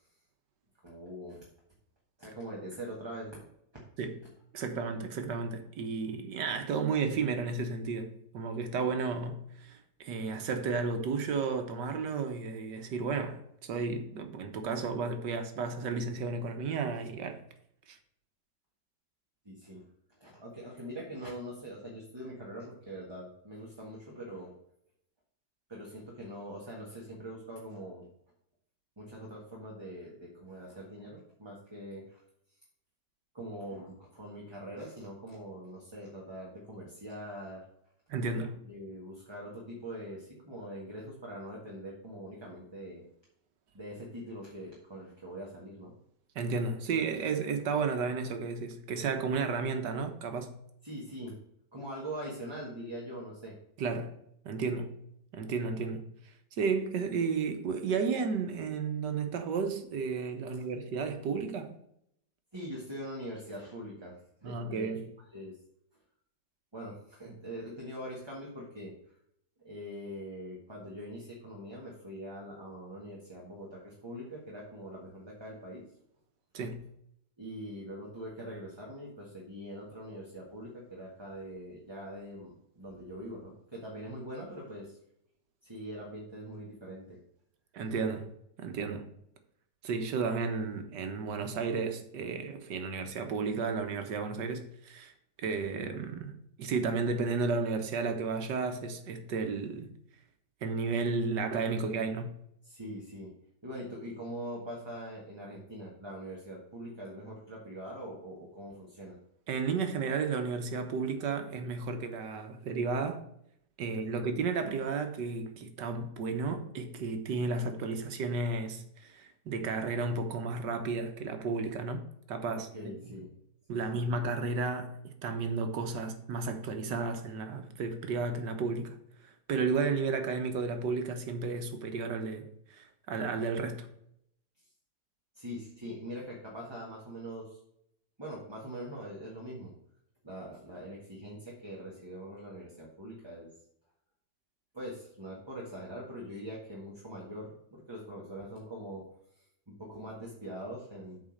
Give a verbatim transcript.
Como, está como desde cero otra vez. Sí, exactamente, exactamente. Y, y nada, es todo muy efímero en ese sentido. Como que está bueno eh, hacerte de algo tuyo, tomarlo y, y decir, bueno, soy, en tu caso vas, voy a- vas a ser licenciado en economía y bueno, Y sí. Aunque, aunque mira que no, no sé, o sea, yo estudio mi carrera porque de verdad me gusta mucho, pero, pero siento que no, o sea, no sé, siempre he buscado como muchas otras formas de, de como de hacer dinero, más que como con mi carrera, sino como, no sé, tratar de comerciar, entiendo. de buscar otro tipo de, sí, como de ingresos para no depender como únicamente de, de ese título que, con el que voy a salir, ¿no? Entiendo. Sí, es, está bueno también eso que decís, que sea como una herramienta, ¿no? Capaz. Sí, sí, como algo adicional, diría yo, no sé. Claro, entiendo, entiendo, entiendo. Sí, es- y, y ahí en, en donde estás vos, eh, ¿la universidad es pública? Sí, yo estudio en una universidad pública. De, Ah, qué de hecho, bien. pues, bueno, he tenido varios cambios porque eh, cuando yo inicié economía me fui a, la- a una universidad en Bogotá que es pública, que era como la mejor de acá del país. Sí, Y luego tuve que regresarme y pues seguí en otra universidad pública que era acá de, ya de mm, donde yo vivo, ¿no? Que también es muy buena, pero pues sí, el ambiente es muy diferente. entiendo, entiendo. Sí, yo también en Buenos Aires eh, fui en la universidad pública, la Universidad de Buenos Aires. Eh, y sí, también dependiendo de la universidad a la que vayas, es este el, el nivel académico que hay, ¿no? Sí, sí. Y bueno, ¿y, tú- y cómo pasa en Argentina? ¿La universidad pública es mejor que la privada o, o, o cómo funciona? En líneas generales, la universidad pública es mejor que la privada. Eh, lo que tiene la privada que, que está bueno es que tiene las actualizaciones de carrera un poco más rápidas que la pública, ¿no? Ok, Capaz, eh, sí, sí, la sí, sí. misma carrera están viendo cosas más actualizadas en la fe- privada que en la pública. Pero igual el nivel académico de la pública siempre es superior al, de- al, al del resto. Sí, sí, mira que acá pasa más o menos, bueno, más o menos no, es, es lo mismo. La, la, la exigencia que recibimos en la universidad pública es, pues, no es por exagerar, pero yo diría que mucho mayor, porque los profesores son como un poco más despiadados en,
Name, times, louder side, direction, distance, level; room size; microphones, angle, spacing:
voice 1, 0.8-1.4 2.2-3.5 19.5-19.8 20.2-24.5 25.7-28.1 29.0-32.2 33.3-37.6 38.7-43.0 43.7-45.9 50.8-51.3 51.7-53.5 62.5-64.2 64.4-64.9 65.3-65.5 66.7-68.9 69.6-75.8 77.4-85.0 85.6-87.2 102.6-103.3 103.6-109.2 114.1-114.2 122.5-123.3 123.7-124.0 135.3-137.6 138.2-139.7 140.2-143.5 144.7-149.0 149.4-151.2, equal, 15° right, 1.6 m, -43 dB
voice 2, 4.5-17.4 17.9-18.0 38.1-38.6 46.4-50.6 53.8-54.1 54.5-55.0 55.3-61.7 64.4-65.1 76.5-76.9 87.7-88.3 88.6-89.1 89.8-95.1 95.4-99.9 100.6-102.3 109.5-113.2 113.8-122.7 123.7-129.0 129.2-133.9, right 4 dB, 90° right, 1.7 m, -33 dB
7.9 x 4.1 x 6.4 m
omnidirectional pair, 1.8 m